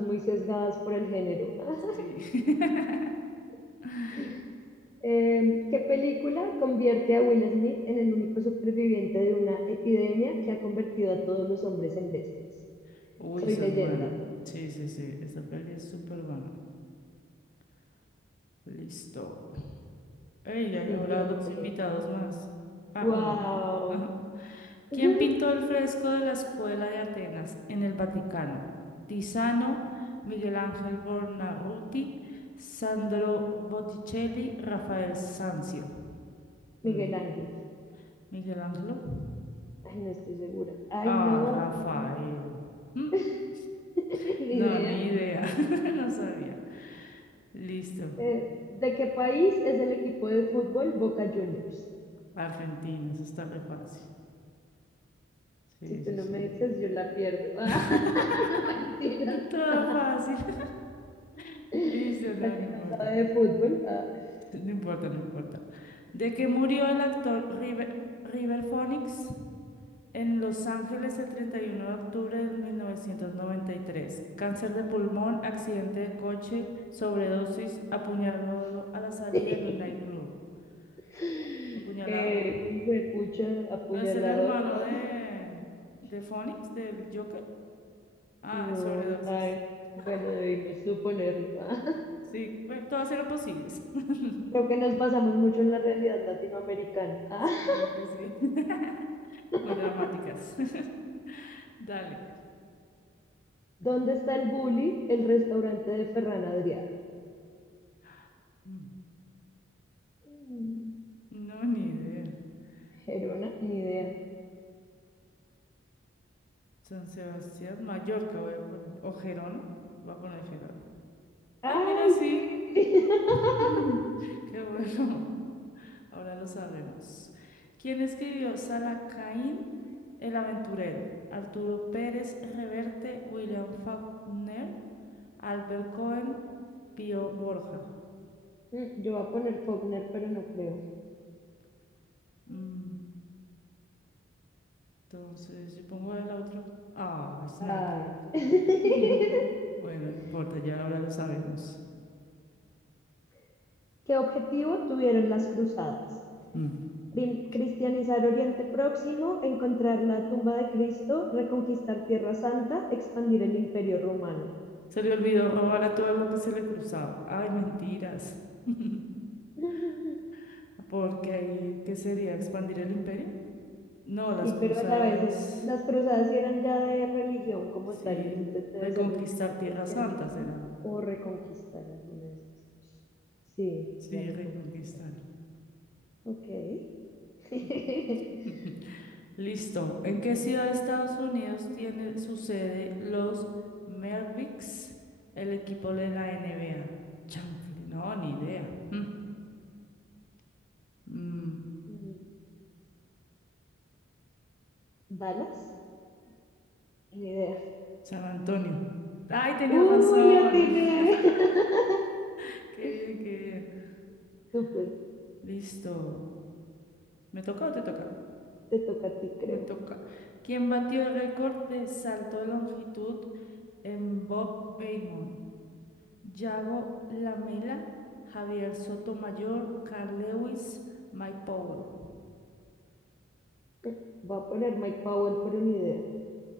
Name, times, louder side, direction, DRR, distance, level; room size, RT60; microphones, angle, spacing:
voice 1, 0.0-2.1 4.1-4.4 5.0-12.2 13.4-14.2 20.9-21.7 23.0-24.0 24.9-25.3 36.8-37.5 39.8-42.1 43.1-43.4 44.0-45.0 48.2-51.8 55.9-59.4 59.7-60.0 61.7-64.1 79.3-79.8 81.1-85.0 88.5-89.6 90.0-92.0 94.5-97.9 99.5-100.1 103.8-106.8 110.3-111.0 113.1-114.2 121.6-123.7 138.7-140.8 147.6-149.4 150.1-150.2 154.1-156.0 157.1-164.5 169.6-170.2 174.4-175.3 175.6-178.5 178.7-179.2 179.9-180.5 180.8-181.4 181.7-182.4 183.6-184.5 186.3-186.8 187.4-188.3 201.9-202.2 205.1-205.5 207.1-207.6 209.7-212.0 212.8-213.0 214.5-214.9 218.7-219.7 233.8-236.0, left 1 dB, 15° left, 2 dB, 0.5 m, -28 dB
voice 2, 2.0-3.0 3.8-4.4 13.2-14.1 14.5-16.5 18.7-19.7 20.4-22.4 22.9-23.3 23.9-24.1 24.4-28.6 29.1-35.9 36.8-37.1 38.3-39.2 41.0-42.6 42.9-43.1 44.5-47.2 47.5-48.2 52.3-53.9 55.8-56.5 57.6-58.4 59.3-60.7 61.3-63.0 64.5-65.4 65.7-67.9 68.2-69.3 70.1-74.1 74.4-76.7 76.9-80.3 81.8-82.4 83.9-85.6 86.0-87.5 88.4-89.4 90.1-90.2 91.8-91.9 92.3-94.4 97.5-99.0 99.3-100.9 101.3-102.2 108.0-108.3 108.6-108.9 111.3-112.3 116.9-119.6 120.0-120.7 121.7-122.4 123.7-124.0 124.5-129.6 130.2-131.0 131.3-134.0 134.2-134.7 135.4-136.4 137.0-137.9 142.5-143.0 145.1-146.6 146.9-148.2 148.8-149.2 149.8-151.7 156.5-156.7 164.9-168.3 168.7-169.0 170.3-170.6 170.9-173.3 174.1-175.3 178.0-178.3 178.8-180.7 184.1-185.2 188.4-193.4 193.9-194.9 195.4-196.9 197.3-199.1 201.1-201.7 208.1-208.8 209.3-211.2 212.4-213.9 215.4-216.2 217.3-218.1 219.4-219.8 220.1-223.2 223.8-225.3 226.2-227.9 228.3-230.8 231.1-231.8, left 1 dB, 45° left, 6 dB, 0.9 m, -33 dB
13.0 x 6.8 x 5.6 m, 2.3 s
head